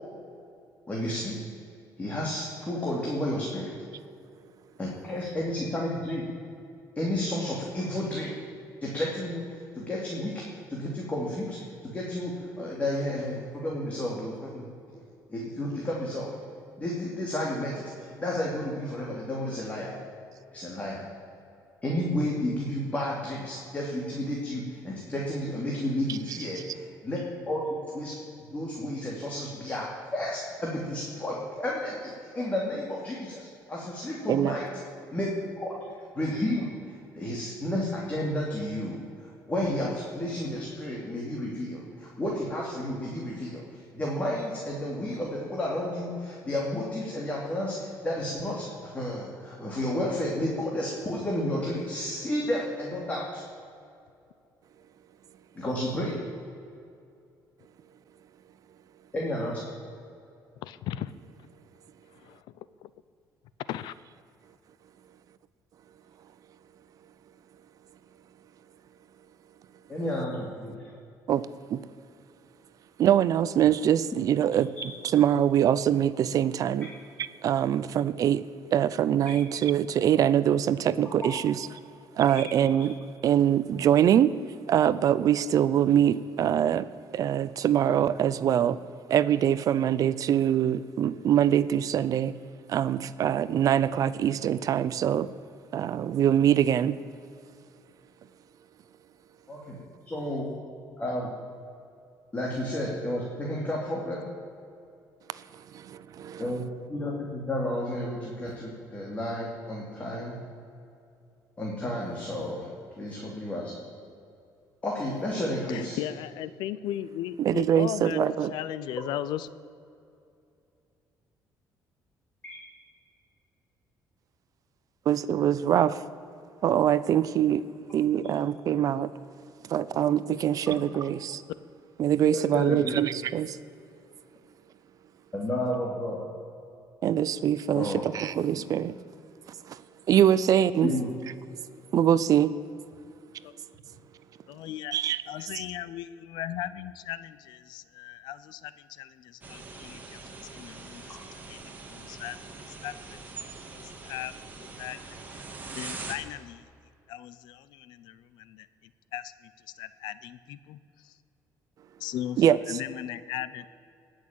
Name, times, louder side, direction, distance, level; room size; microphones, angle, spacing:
voice 1, 0.9-1.4 2.0-3.7 4.8-6.3 7.0-8.3 8.8-9.4 9.7-10.4 10.7-14.6 15.3-16.3 16.8-20.0 20.5-21.0 21.8-28.1 28.4-34.6 35.1-35.3 35.6-35.7 36.1-39.0 39.5-53.4 55.5-56.2 59.1-59.7 69.9-70.9 99.5-99.8 100.1-100.5 101.0-101.3 102.3-104.2 106.4-110.4 111.6-112.7 113.0-113.7 114.8-116.0 122.4-122.5 132.3-133.0 135.3-136.2 137.7-138.0 140.8-141.1, left 1 dB, 20° left, 2.6 m, -31 dB
voice 2, 60.6-61.1 62.2-62.4 62.8-62.9 63.7-63.9 115.7-118.2 118.5-119.5 143.4-143.5 144.5-144.9 145.3-154.3 154.6-155.4 155.7-156.6 157.1-158.7 159.1-159.5 159.8-161.1 162.0-163.7, left 12 dB, 85° left, 0.6 m, -37 dB
voice 3, 73.0-74.7 75.0-76.9 77.4-78.4 78.7-81.7 82.2-82.9 83.2-84.3 84.7-86.9 87.1-88.8 89.1-92.3 92.7-95.3 95.7-97.0 105.7-106.4 117.4-118.5 125.1-126.0 126.6-127.6 127.9-129.1 129.7-131.4 132.0-133.6 137.0-138.9 139.7-139.8 140.1-140.9 141.9-142.5 144.9-145.2 145.5-145.6 162.4-162.8, right 10 dB, 55° right, 0.5 m, -24 dB
sound 1, 149.4-156.2, right 3 dB, 25° right, 1.8 m, -43 dB
19.5 x 6.5 x 9.0 m
cardioid pair, 130°, 7 cm